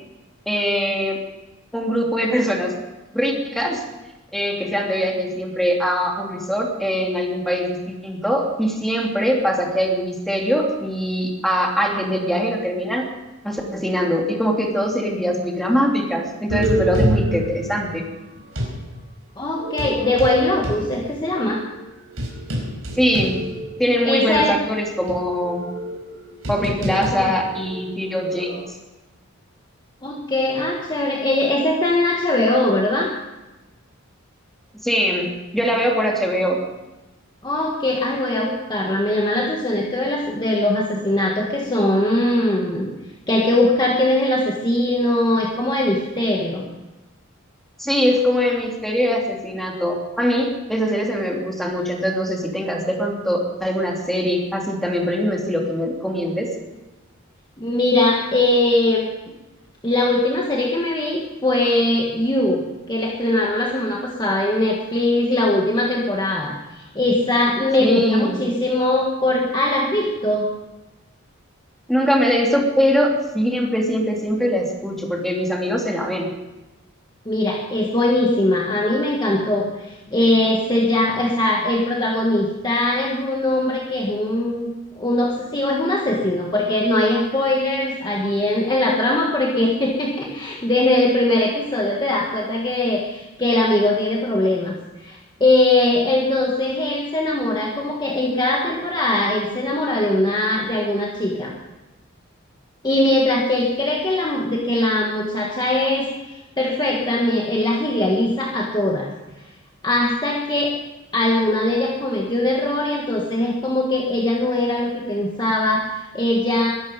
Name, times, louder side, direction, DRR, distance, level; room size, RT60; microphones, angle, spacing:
voice 1, 0.5-1.2 1.7-2.7 3.1-3.8 4.3-13.0 13.4-18.0 23.0-23.4 23.8-25.6 26.5-28.6 34.8-36.6 47.8-56.5 67.8-68.4 71.9-76.3, equal, ahead, 0 dB, 2.8 m, -22 dB
sound 1, 16.5-18.8 19.5-23.9 24.3-24.4 25.1-28.6, equal, 85° right, 4.9 m, -27 dB
voice 2, 19.4-21.6 24.0-24.6 26.6-27.3 30.0-33.1 37.4-42.9 43.3-46.6 57.6-59.1 59.8-62.6 62.9-70.5 77.2-101.5 102.8-109.1 109.4-109.5 109.8-110.7 111.1-116.7, left 1 dB, 20° left, -2 dB, 1.6 m, -21 dB
22.5 x 12.0 x 5.2 m, 1.1 s
head